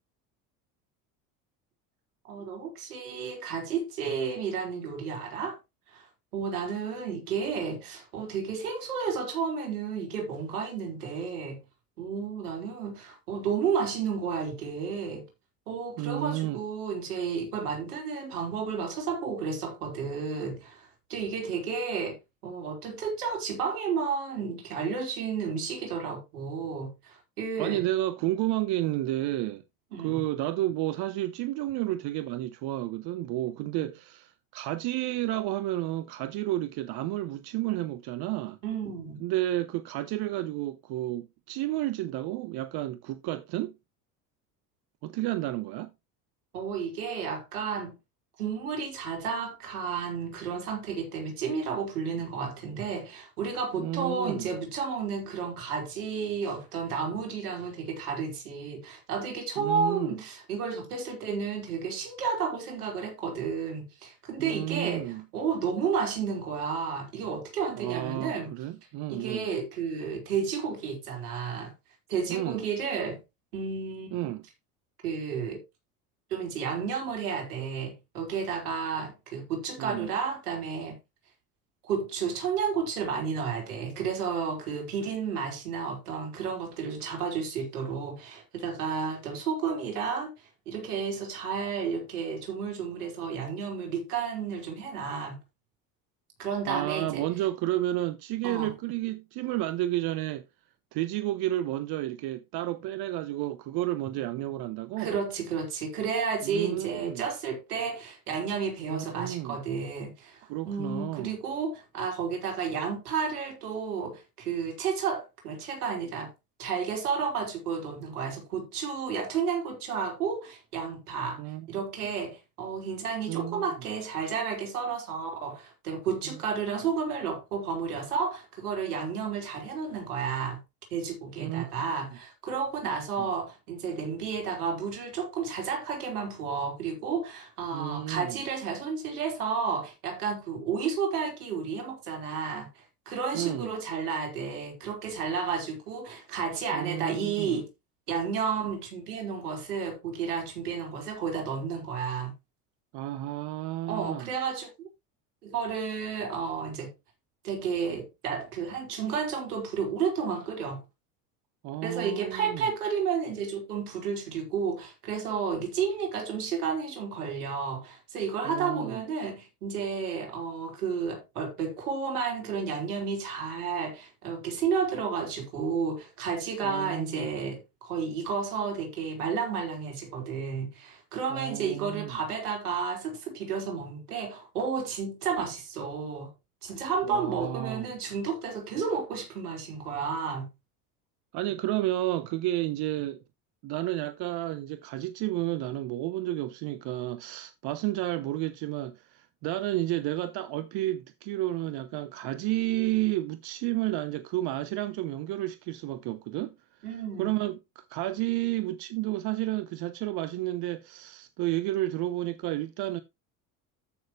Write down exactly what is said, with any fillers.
어, 너 혹시 가지찜이라는 요리 알아? 어, 나는 이게 어, 되게 생소해서 처음에는 이게 뭔가 했는데, 어, 나는 어, 너무 맛있는 거야, 이게. 어, 음, 그래가지고 이제 이걸 만드는 방법을 막 찾아보고 그랬었거든. 근데 이게 되게 어, 어떤 특정 지방에만 이렇게 알려진 음식이더라고. 아니, 예, 내가 궁금한 게 있는데, 음. 그, 나도 뭐 사실 찜 종류를 되게 많이 좋아하거든. 뭐, 근데 가지라고 하면은 가지로 이렇게 나물 무침을 해 먹잖아. 음. 근데 그 가지를 가지고 그 찜을 진다고? 약간 국 같은? 어떻게 한다는 거야? 어, 이게 약간 국물이 자작한 그런 상태이기 때문에 찜이라고 불리는 것 같은데, 우리가 보통 이제 음, 무쳐 먹는 그런 가지 어떤 나물이랑은 되게 다르지. 나도 이게 처음 음, 이걸 접했을 때는 되게 신기하다고 생각을 했거든. 근데 이게, 음, 어, 너무 맛있는 거야. 이게 어떻게 아, 만드냐면은, 그래? 음, 음, 이게 그 돼지고기 있잖아. 음, 돼지고기를, 음, 음, 그 좀 이제 양념을 해야 돼. 여기에다가 그 음, 고춧가루랑 그다음에 고추, 청양고추를 많이 넣어야 돼. 그래서 그 비린 맛이나 어떤 그런 것들을 좀 잡아줄 수 있도록. 게다가 또 소금이랑 이렇게 해서 잘 이렇게 조물조물해서 양념을 밑간을 좀 해놔. 그런 다음에 아, 이제 먼저 그러면은 찌개를 어 끓이기, 찜을 만들기 전에 돼지고기를 먼저 이렇게 따로 빼내가지고 그거를 먼저 양념을 한다고? 그렇지, 그렇지. 그래야지 이제 음, 쪘을 때 양념이 배어서 음, 맛있거든. 음, 그렇구나. 그리고, 아, 거기다가 양파를 또 그 채쳐, 그 채가 아니라 잘게 썰어가지고 넣는 거야. 그래서 고추, 야, 청양고추하고 양파, 음, 이렇게, 어, 굉장히 음, 조그맣게 잘잘하게 썰어서, 그다음에 음, 고춧가루랑 소금을 넣고 버무려서, 그거를 양념을 잘 해놓는 거야. 음, 돼지고기에다가. 그러고 음, 나서 이제 냄비에다가 물을 조금 자작하게만 부어. 그리고, 어, 음, 가지를 잘 손질해서 약간 그 오이소박이 우리 해 먹잖아. 그런 음, 식으로 잘라야 돼. 그렇게 잘라가지고 가지 안에다 음, 이 양념 준비해 놓은 것을, 고기랑 준비해 놓은 것을 거기다 넣는 거야. 어, 아하, 그래가지고 이거를, 어, 이제 되게, 그 한 중간 정도 불에 오랫동안 끓여. 그래서 이게 어, 팔팔 끓이면 이제 조금 불을 줄이고, 그래서 이게 찌니까 좀 시간이 좀 걸려. 그래서 이걸 하다 음, 보면은, 이제, 어, 그, 어, 매콤한 그런 양념이 잘 이렇게 스며들어가지고, 가지가 음, 이제 거의 익어서 되게 말랑말랑해지거든. 그러면 이제 이거를 어, 밥에다가 쓱쓱 비벼서 먹는데, 어, 진짜 맛있어. 진짜 한 번 와. 먹으면은 중독돼서 계속 먹고 싶은 맛인 거야. 아니, 그러면 그게 이제 나는 약간 이제 가지찜을 나는 먹어본 적이 없으니까 맛은 잘 모르겠지만 나는 이제 내가 딱 얼핏 듣기로는 약간 가지 무침을 나 이제 그 맛이랑 좀 연결을 시킬 수밖에 없거든? 음. 그러면 그 가지 무침도 사실은 그 자체로 맛있는데 너 얘기를 들어보니까 일단은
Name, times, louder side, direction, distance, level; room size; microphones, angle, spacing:
voice 1, 2.2-5.6 5.9-6.0 6.3-11.6 12.0-15.3 15.7-27.8 29.9-30.2 33.7-33.8 38.6-39.2 46.5-48.0 48.4-68.5 69.1-71.7 72.1-73.2 73.5-74.3 75.0-75.6 76.3-81.0 81.8-90.3 90.7-95.4 96.4-97.2 98.4-98.7 105.0-116.3 116.6-121.4 121.7-130.6 130.9-147.7 148.1-152.3 153.9-154.9 155.4-156.9 157.4-160.8 161.8-186.3 186.6-190.5 206.8-207.4, right 6 dB, 85° right, 4.9 m, -32 dB
voice 2, 16.0-16.6 27.6-29.6 30.0-38.6 39.2-43.8 45.0-45.9 53.8-54.5 59.6-60.2 64.4-65.2 67.8-69.5 72.3-72.6 74.1-74.5 79.8-80.1 96.7-100.4 100.9-105.1 106.4-107.3 108.9-109.6 110.5-111.4 121.4-121.7 123.3-123.7 126.2-126.4 131.4-131.7 133.2-133.3 137.7-138.4 143.3-143.7 146.7-147.6 152.9-154.3 161.6-162.7 168.4-169.1 176.6-177.3 181.3-182.2 187.0-187.9 191.3-193.2 193.6-213.0, right 15 dB, 60° right, 1.0 m, -31 dB
14.0 x 6.6 x 3.2 m
hypercardioid pair, 80°, 44 cm